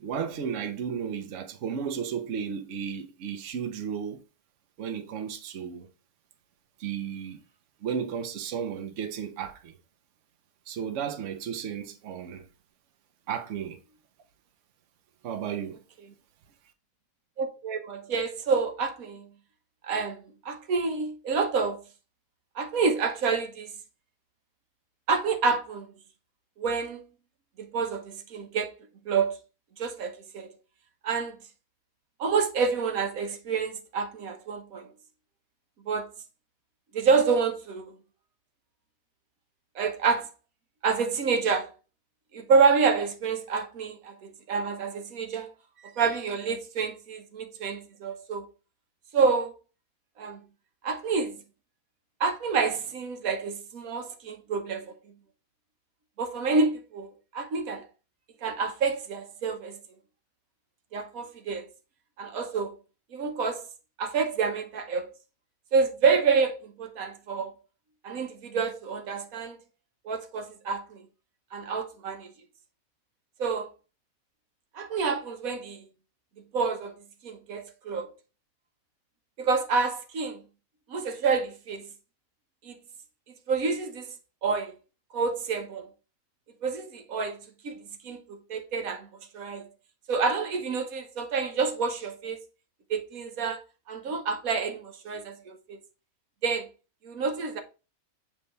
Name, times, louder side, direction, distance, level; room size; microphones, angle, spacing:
voice 1, 0.0-4.2 4.8-5.9 6.8-7.4 7.8-9.8 10.7-12.5 13.3-13.8 15.2-15.8, right 7 dB, 65° right, 1.1 m, -34 dB
voice 2, 17.4-19.3 19.8-21.8 22.5-23.7 25.1-25.9 26.6-27.0 27.7-28.7 29.0-29.4 29.8-30.5 31.0-31.4 32.2-34.9 35.9-36.1 36.9-37.9 39.7-40.3 40.8-41.7 42.3-45.5 45.8-48.5 49.1-49.5 50.2-50.4 50.8-51.4 52.2-55.0 56.2-57.8 58.4-59.8 60.9-61.7 62.2-62.8 63.1-63.7 64.0-65.1 65.7-67.5 68.0-69.6 70.0-71.1 71.5-72.3 73.4-73.7 74.7-75.8 76.5-76.9 77.2-78.1 79.4-80.4 80.9-81.9 82.6-82.7 83.5-84.1 84.4-84.7 85.1-85.9 86.6-87.4 87.6-89.1 89.3-89.7 90.1-92.4 92.9-93.6 93.9-95.8 96.4-96.7 97.0-97.6, right 5 dB, 80° right, 1.4 m, -28 dB
7.3 x 3.3 x 4.1 m
omnidirectional pair, 1.5 m